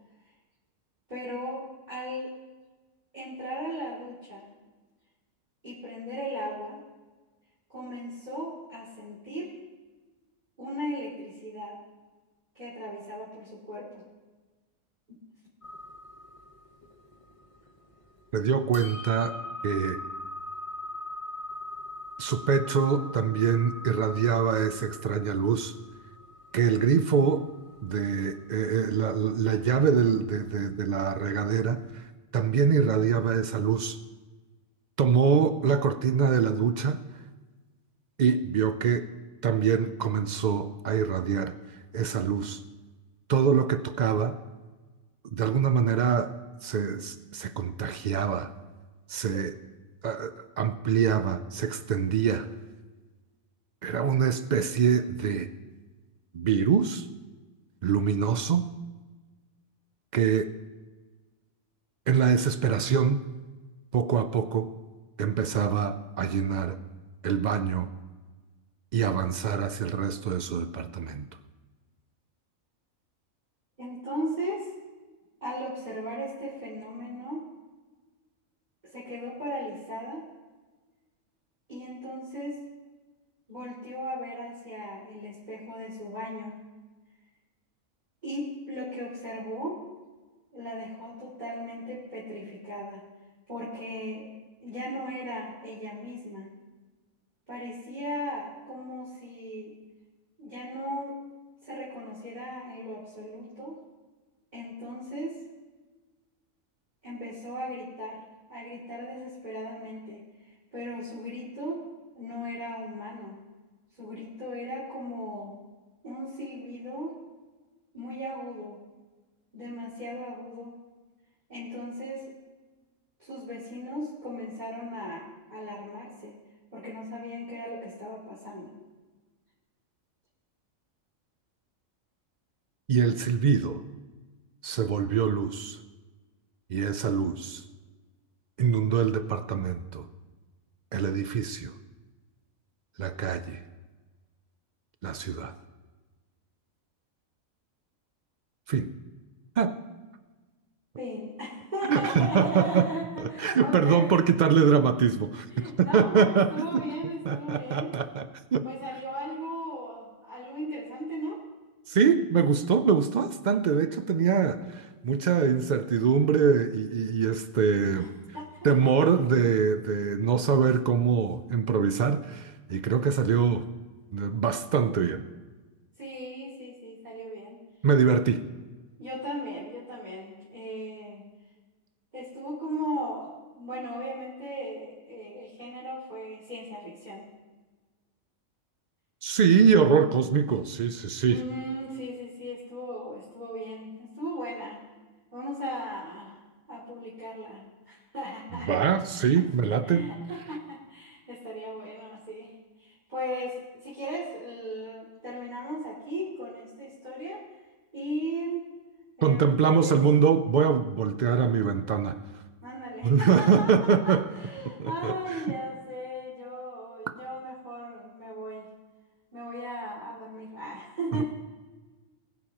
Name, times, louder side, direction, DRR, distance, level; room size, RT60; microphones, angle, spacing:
voice 1, 1.1-1.6 1.9-2.3 3.1-4.5 5.6-6.8 7.7-9.5 10.6-11.8 12.5-14.0 73.8-74.7 75.4-77.4 78.9-80.2 81.7-82.6 83.5-86.5 88.2-89.8 90.5-93.0 93.5-94.2 94.6-96.5 97.5-99.7 100.4-101.1 101.6-103.7 104.5-105.3 107.0-108.2 108.5-110.2 110.7-111.8 112.1-113.4 114.0-115.5 116.0-117.1 117.9-118.8 119.5-120.7 121.5-122.2 123.2-126.3 126.7-128.7 151.0-154.2 155.5-157.9 158.6-161.4 167.9-168.1 168.3-168.9 176.0-177.6 179.0-181.2 182.1-183.3 183.6-187.3 191.2-194.8 195.3-196.4 196.7-198.8 199.8-202.5 202.8-207.4 207.9-208.7 209.2-210.0 212.6-218.7 219.3-221.3, equal, 30° right, -8 dB, 2.9 m, -37 dB
sound 1, 15.6-32.0, left 1 dB, 25° left, 1.2 m, -42 dB
voice 2, 18.3-19.4 19.6-20.0 22.2-25.7 26.5-27.5 27.8-32.0 32.3-34.0 35.0-37.0 38.2-39.1 39.4-41.5 41.9-42.6 43.3-44.4 45.3-46.3 46.6-48.5 49.1-49.6 50.0-52.5 53.8-55.5 56.3-57.0 57.8-58.7 60.1-60.5 62.1-63.2 63.9-64.7 65.2-66.8 67.2-67.9 68.9-71.3 132.9-133.8 134.6-135.8 136.7-137.6 138.6-140.1 140.9-141.7 143.0-143.6 145.0-145.5 148.7-148.9 149.6-149.8 151.9-152.9 153.2-155.5 155.8-156.8 157.2-158.3 158.5-158.6 161.9-168.1 168.6-173.6 174.1-175.2 177.8-178.4 189.2-191.4 198.5-200.1 209.2-212.2 213.0-214.3 214.8-215.4 221.1-221.3, right 7 dB, 65° right, 11 dB, 0.4 m, -24 dB
20.5 x 9.7 x 3.0 m, 1.3 s
omnidirectional pair, 1.4 m